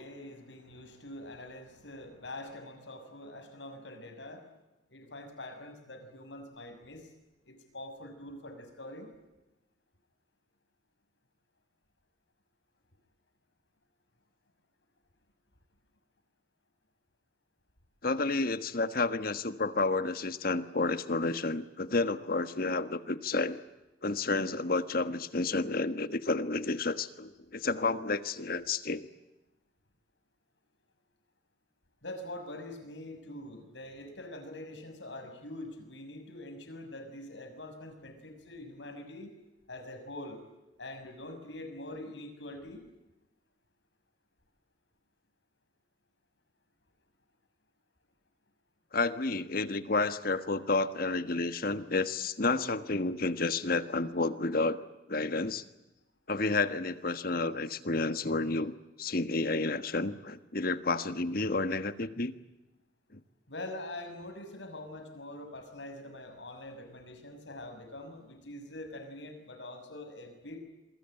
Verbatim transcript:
A I is being used to analyze uh, vast amounts of uh, astronomical data. It finds patterns that humans might miss. It's a powerful tool for discovery. Totally, it's like having a superpowered assistant for exploration. But then, of course, we have the flip side concerns about job displacement and ethical implications. It's a complex landscape. That's what worries me too. The ethical considerations are huge. We need to ensure that these advancements benefits humanity as a whole and don't create more inequality. I agree. It requires careful thought and regulation. It's not something we can just let unfold without guidance. Have you had any personal experience where you've seen A I in action, either positively or negatively? Well, I noticed how much more personalized my online recommendations have become, which is uh, convenient but also a bit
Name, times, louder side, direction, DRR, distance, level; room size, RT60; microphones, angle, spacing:
voice 1, 0.0-4.5 4.9-7.1 7.4-9.1 32.0-39.3 39.7-40.4 40.8-42.8 63.5-70.6, left 1 dB, 80° left, 6 dB, 6.3 m, -44 dB
voice 2, 18.0-23.6 24.0-29.1 48.9-54.8 55.1-55.6 56.3-58.7 59.0-62.3 63.1-63.2, left 3 dB, 55° left, 11 dB, 1.4 m, -30 dB
28.0 x 22.0 x 9.1 m, 1.0 s
head